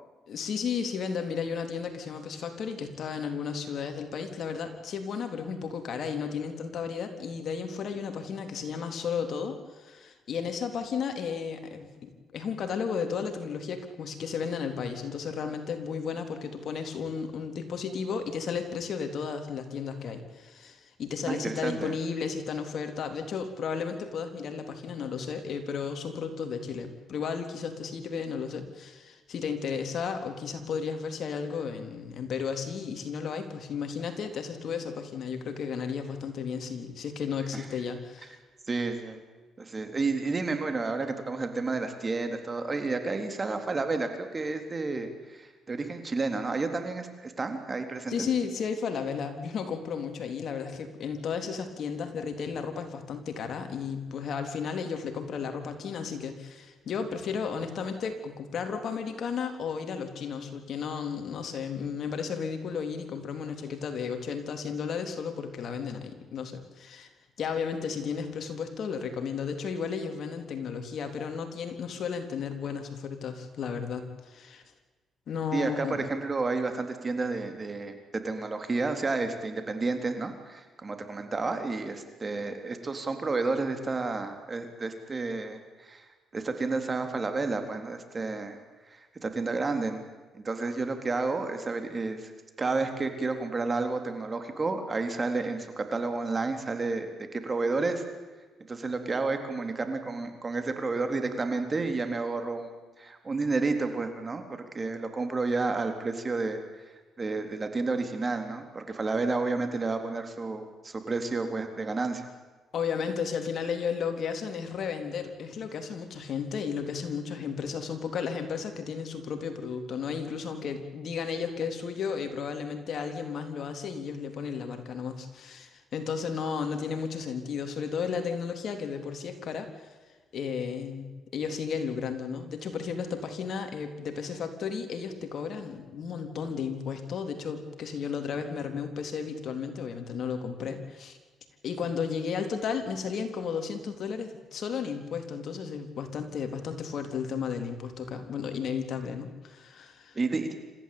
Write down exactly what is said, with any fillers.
Sí, sí, sí venden. Mira, hay una tienda que se llama Pet Factory que está en algunas ciudades del país. La verdad, sí es buena, pero es un poco cara y no tienen tanta variedad. Y de ahí en fuera hay una página que se llama Solo Todo. Y en esa página eh, es un catálogo de toda la tecnología que, como si- que se vende en el país. Entonces realmente es muy buena porque tú pones un, un dispositivo y te sale el precio de todas las tiendas que hay. Y te Ah, sale si está interesante. disponible, si está en oferta. De hecho, probablemente puedas mirar la página, no lo sé, eh, pero son productos de Chile. Pero igual quizás te sirve, no lo sé. Si te interesa, o quizás podrías ver si hay algo en, en Perú así, y si no lo hay, pues imagínate, te haces tú esa página. Yo creo que ganarías bastante bien si, si es que no existe ya. Sí, sí. Sí. Y, y dime, bueno, ahora que tocamos el tema de las tiendas, todo. Oye, y acá hay Saga Falabella, creo que es de, de origen chileno, ¿no? ¿Allá también es- están ahí Sí, presentes? sí, sí hay Falabella. Yo no compro mucho ahí. La verdad es que en todas esas tiendas de retail la ropa es bastante cara y pues al final ellos le compran la ropa china. Así que yo prefiero honestamente co- comprar ropa americana o ir a los chinos. Porque no, no sé, me parece ridículo ir y comprarme una chaqueta de ochenta cien dólares solo porque la venden ahí. No sé. Ya obviamente si tienes presupuesto le recomiendo. De hecho igual ellos venden tecnología, pero no, tienen, no suelen tener buenas ofertas, la verdad. Sí, acá, por No. ejemplo, hay bastantes tiendas de, de- de tecnología, o sea, este, independientes, ¿no? Como te comentaba, y este, estos son proveedores de esta, eh, de este, de esta tienda de Saga Falabella, pues, ¿no? Este, esta tienda grande. Entonces, yo lo que hago es, saber- es cada vez que quiero comprar algo tecnológico, ahí sale en su catálogo online, sale de qué proveedores. Entonces, lo que hago es comunicarme con, con ese proveedor directamente y ya me ahorro un dinerito, pues, ¿no? Porque lo compro ya al precio de, de- de la tienda original, ¿no? Porque Falabella obviamente le va a poner su, su precio, pues, de ganancia. Obviamente, si al final ellos lo que hacen es revender, es lo que hace mucha gente y lo que hacen muchas empresas. Son pocas las empresas que tienen su propio producto, ¿no? Incluso aunque digan ellos que es suyo, eh, probablemente alguien más lo hace y ellos le ponen la marca nomás. Entonces no, no tiene mucho sentido, sobre todo en la tecnología que de por sí es cara, eh, ellos siguen lucrando, ¿no? De hecho, por ejemplo, esta página eh, de P C Factory, ellos te cobran un montón de impuestos. De hecho, qué sé yo, la otra vez me armé un P C virtualmente, obviamente no lo compré. Y cuando llegué al total me salían como doscientos dólares solo en impuesto, entonces es bastante, bastante fuerte el tema del impuesto acá. Bueno, inevitable, ¿no? Y,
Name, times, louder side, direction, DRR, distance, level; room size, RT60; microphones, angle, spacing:
voice 1, 0.3-38.4 48.1-67.1 67.4-74.6 75.3-76.0 112.7-129.9 130.3-131.1 131.3-141.2 141.6-150.2, left 6 dB, 60° left, 6 dB, 3.7 m, -34 dB
voice 2, 21.3-21.9 37.5-37.7 38.7-39.2 39.6-48.3 75.5-78.0 78.2-88.6 88.9-90.0 90.3-92.3 92.6-98.0 98.7-106.6 107.2-112.3 150.2-150.5, right 3 dB, 30° right, 7 dB, 3.8 m, -31 dB
27.5 x 15.0 x 8.7 m, 1.3 s
cardioid pair, 90°, 0 cm